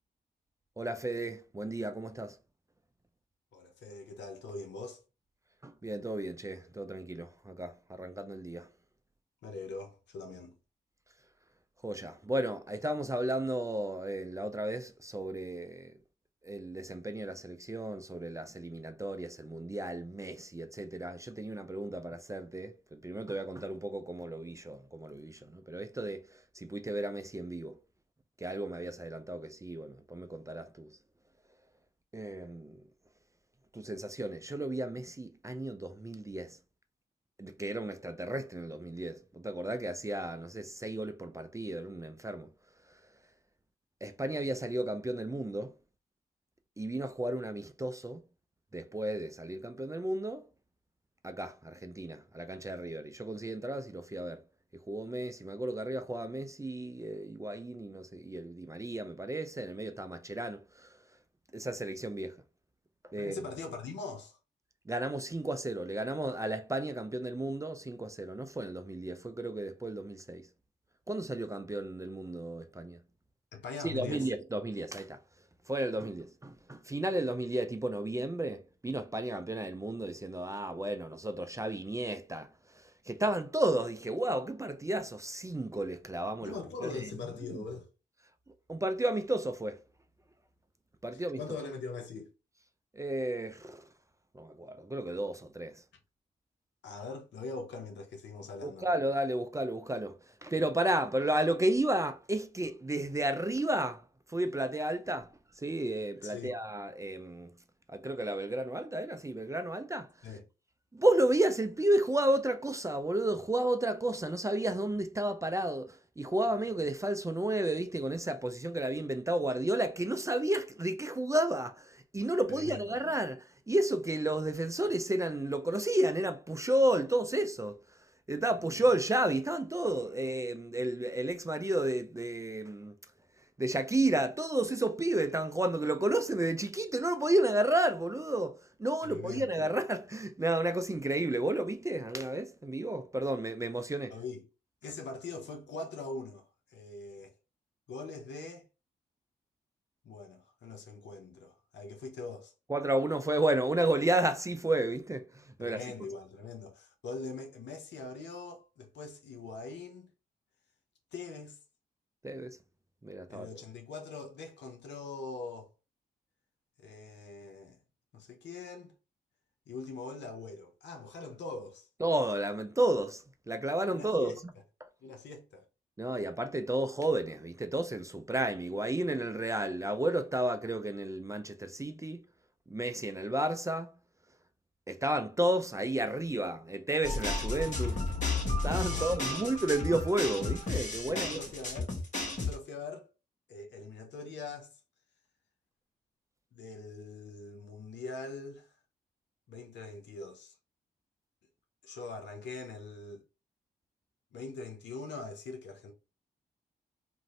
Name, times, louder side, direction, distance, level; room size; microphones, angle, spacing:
voice 1, 0.8-2.4 5.6-8.7 11.8-15.9 16.4-26.2 26.5-27.7 28.4-30.9 32.1-32.8 33.7-36.6 37.4-42.5 44.0-45.7 46.8-48.2 48.7-50.4 51.2-54.4 54.9-60.9 61.5-62.3 63.0-63.4 64.9-70.5 71.1-73.0 73.8-75.2 75.7-82.5 82.8-86.6 87.0-87.1 87.5-87.6 88.7-89.8 91.0-91.4 93.0-93.9 94.3-95.8 98.6-104.0 104.3-105.3 105.6-107.5 107.9-110.1 110.9-127.8 128.3-133.0 133.6-144.1 152.7-155.9 162.2-162.6 163.0-163.5 172.0-174.3 174.8-174.9 176.0-182.2 182.7-183.9 184.9-188.0 188.6-191.4, right 1 dB, 15° right, 0.4 m, -32 dB
voice 2, 3.5-5.0 9.4-10.6 63.2-64.4 73.5-74.3 86.4-87.9 91.1-92.3 96.8-98.9 106.2-106.6 110.2-110.5 122.5-123.0 139.0-139.5 144.1-144.5 144.8-147.3 147.9-148.7 150.0-152.5 155.6-160.1 161.1-161.6 163.3-165.7 166.8-167.8 168.1-168.9 169.7-171.9 173.9-174.4 175.0-175.6 188.7-189.7 191.1-192.0 192.4-193.1 193.5-194.8 196.5-198.7 199.5-200.5 201.8-203.2 204.3-205.9, left 4 dB, 80° left, 0.6 m, -42 dB
sound 1, 187.0-192.5, left 3 dB, 45° left, 1.3 m, -33 dB
2.6 x 2.5 x 3.0 m
supercardioid pair, 45°, 18 cm